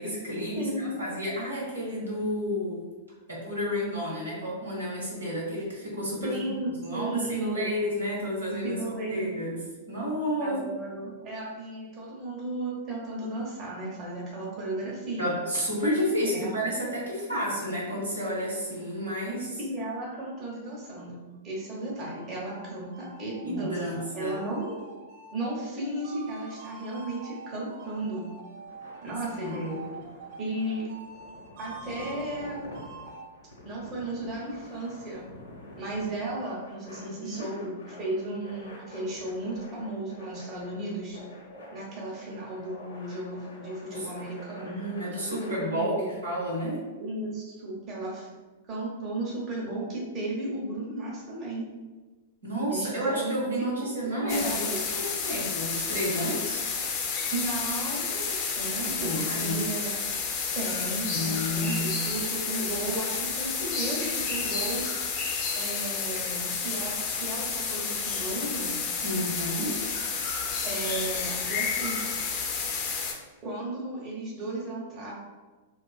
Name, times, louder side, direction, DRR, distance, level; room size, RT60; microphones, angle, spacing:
voice 1, 0.0-0.7 1.0-2.8 3.3-6.5 6.8-8.8 9.1-10.6 11.0-11.1 15.2-19.6 23.4-24.4 29.4-29.8 36.9-37.5 43.9-44.1 44.6-46.8 52.4-56.6 59.0-59.6 61.1-62.2 69.0-69.8, equal, 90° right, -6 dB, 0.9 m, -31 dB
voice 2, 0.5-1.0 6.2-7.7 8.6-9.4 10.4-15.4 16.3-16.5 19.6-23.8 24.1-24.8 25.3-28.3 29.0-30.0 30.4-30.9 31.6-32.6 33.6-35.3 35.8-41.2 41.7-44.8 45.3-46.2 47.0-48.3 48.7-51.6 52.7-53.3 53.6-54.8 57.3-59.9 60.6-64.8 65.6-68.8 70.6-72.0 73.4-75.1, right 1 dB, 35° right, -5 dB, 0.8 m, -34 dB
sound 1, 21.5-33.3, right 3 dB, 55° right, 0.4 m, -47 dB
sound 2, 28.6-45.6, left 1 dB, 75° left, 0.7 m, -47 dB
sound 3, 54.3-73.1, left 5 dB, 40° left, 0.4 m, -31 dB
2.4 x 2.3 x 2.3 m, 1.2 s
figure-of-eight pair, 100°, 0 cm